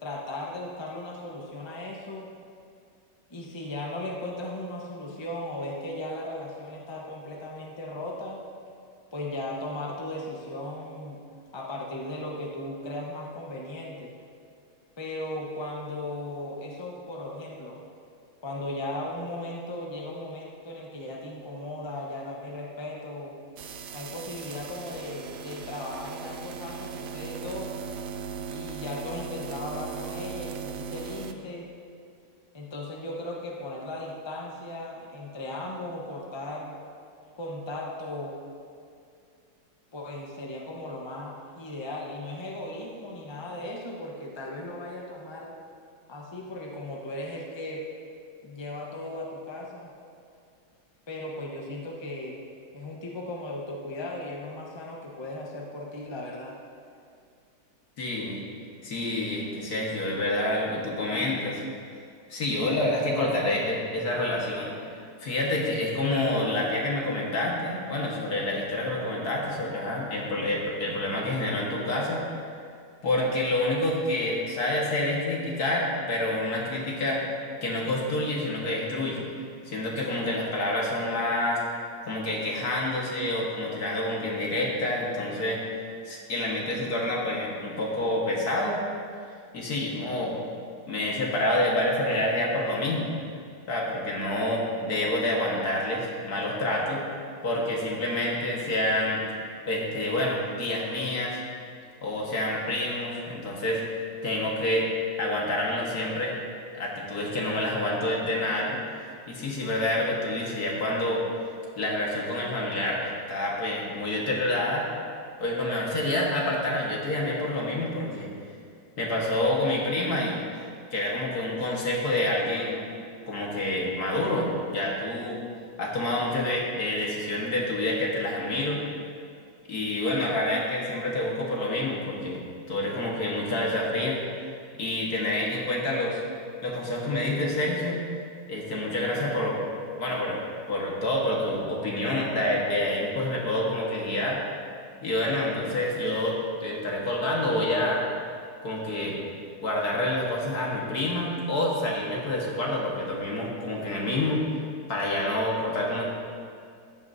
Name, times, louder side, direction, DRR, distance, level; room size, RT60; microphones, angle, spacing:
voice 1, 0.0-2.3 3.3-8.4 9.1-11.2 11.5-14.1 15.0-17.8 18.4-23.4 23.9-27.7 28.5-31.7 32.5-36.8 37.3-38.3 39.9-45.5 46.1-47.9 48.4-49.9 51.1-52.4 52.7-56.5, left 1 dB, 20° left, -2 dB, 1.0 m, -37 dB
sound 1, 23.6-31.3, right 6 dB, 75° right, 0.6 m, -38 dB
voice 2, 58.0-58.4 58.8-61.6 62.3-64.7 65.2-72.2 73.0-77.2 77.6-79.3 79.7-81.6 82.1-85.6 86.1-88.8 89.5-90.4 90.9-93.1 93.7-97.1 97.4-99.2 99.7-101.4 102.0-103.8 104.2-104.9 105.2-106.4 106.7-108.8 109.3-111.2 111.8-114.9 115.4-118.3 119.0-120.4 120.9-122.8 123.3-125.4 125.8-128.8 129.7-134.2 134.8-136.2 136.6-138.0 138.5-139.6 140.0-140.4 140.7-144.4 145.0-148.0 148.6-149.2 149.6-154.4 154.9-156.0, left 1 dB, 60° left, -3 dB, 2.1 m, -28 dB
14.0 x 10.5 x 2.7 m, 2.3 s
omnidirectional pair, 1.8 m